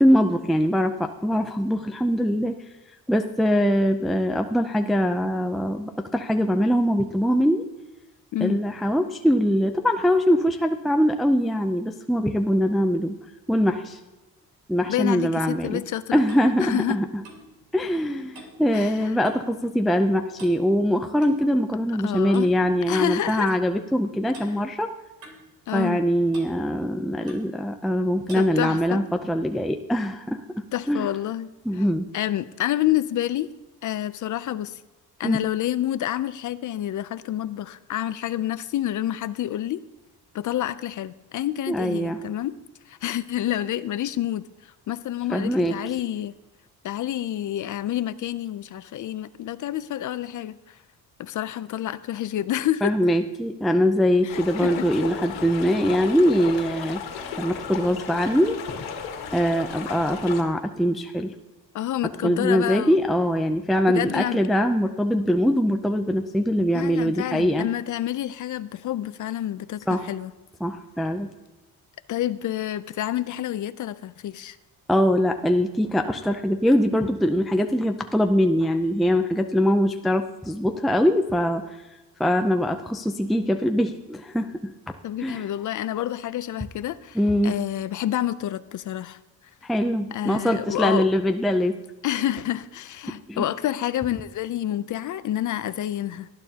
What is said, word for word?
في المطبخ يعني باعرف باعرف أطبخ الحمد لله، بس آآ أفضل حاجة أكتر حاجة باعملها هُم بيطلبوها منّي إمم. الحواوشي وال طبعًا الحواوشي ما فيهوش حاجة بتتعمل أوي يعني، بس هُم بيحبّوا إن أنا أعمله والمحشي، المحشي باين أنا اللي عليكِ سِت باعمله. بيت شاطرة. آآ بقى تخصُّصي بقى المحشي، ومؤخرًا كده المكرونة البشاميل آه. يعني عملتها عجبتهم كده كام مرّة، آه. فيعني آمم ال أنا ممكن أنا طَب اللي أعملها تحفة. الفترة اللي جاية. تحفة والله. اهم. آمم أنا بالنسبة لي آآ بصراحة بُصّي، أنا إمم. لو ليّا mood أعمل حاجة يعني دخلت المطبخ أعمل حاجة بنَفْسي من غير ما حد يقول لي، باطلّع أكل حلو أيًا كانت إيه هي أيوه. تمام، لو لي ما ليش mood مثلًا ماما قالت لي فاهماكِ. تعالي تعالي اعملي مكاني ومش عارفة إيه، م لو تعبت فجأة والّا حاجة، بصراحة باطلّع أكل وِحِش جدًا. فاهماكِ، أنا زيِّك كده برضه إلى حدٍ ما يعني لمّا أدخل غصب عني آآ أبقى أطلّع أكل مش حلو، آه أدخل متقدّرة بقى. بمزاجي آه، يعني فعلًا بجد الأكل لم ده مرتبط بالmood ومرتبط بنفسيّة اللي بيعمله، فعلًا، دي فعلًا، حقيقة. لمّا تعملي الحاجة بحُب فعلًا بتطلع صح، حلوة. صح فعلًا. طيب بتعملي حلويات والّا فرافيش؟ آه لأ، الكيكة أشطر حاجة فيها، ودي برضه بت من الحاجات اللي هي بتطلب منّي، يعني اللي هي من الحاجات اللي ماما مش بتعرف تضبطها أوي، ف فأنا بقى تخصُّصي كيكة في البيت. طَب جامد والله، أنا برضه حاجة شبه كده إمم. آآ باحب أعمل تورَت بصراحة. حلو، ما آآ وصلتش لأ وآه للlevel ده لسه. وأكتر حاجة بالنسبة لي ممتعة إن أنا أزيّنها.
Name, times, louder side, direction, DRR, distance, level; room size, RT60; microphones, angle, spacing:
voice 1, 0.0-2.5 3.1-7.6 8.4-13.2 13.5-14.0 14.7-15.8 16.1-17.2 17.7-24.9 25.7-31.1 31.7-32.1 35.2-35.4 41.7-42.2 45.3-45.8 52.8-57.0 57.4-58.5 59.3-61.3 62.2-67.7 69.9-70.1 70.6-71.3 74.9-81.8 82.2-84.7 85.2-85.4 87.2-87.6 89.6-91.8 93.3-93.4, equal, ahead, 5 dB, 0.4 m, -22 dB
voice 2, 14.9-16.2 16.6-17.0 18.7-19.1 22.0-22.5 22.9-23.6 25.7-26.0 28.3-29.0 30.7-31.5 31.8-31.9 32.1-33.5 33.8-34.8 35.2-39.8 40.3-42.6 42.9-46.3 46.8-50.8 51.2-53.0 54.2-54.9 61.7-63.0 63.9-64.4 66.7-70.3 72.1-74.6 85.0-89.2 90.1-91.1 92.0-96.3, left 12 dB, 55° left, 15 dB, 0.5 m, -28 dB
Clock, 16.3-19.6 19.8-20.1 20.4-21.4 22.3-22.5 23.2-23.4 24.3-24.5 25.2-26.0 26.3-26.6 27.3-27.5 28.3-28.5, right 1 dB, 65° right, 3.0 m, -47 dB
sound 1, 54.3-60.4, left 6 dB, 90° left, 1.9 m, -35 dB
18.5 x 11.5 x 2.8 m, 1.1 s
cardioid pair, 135°, 38 cm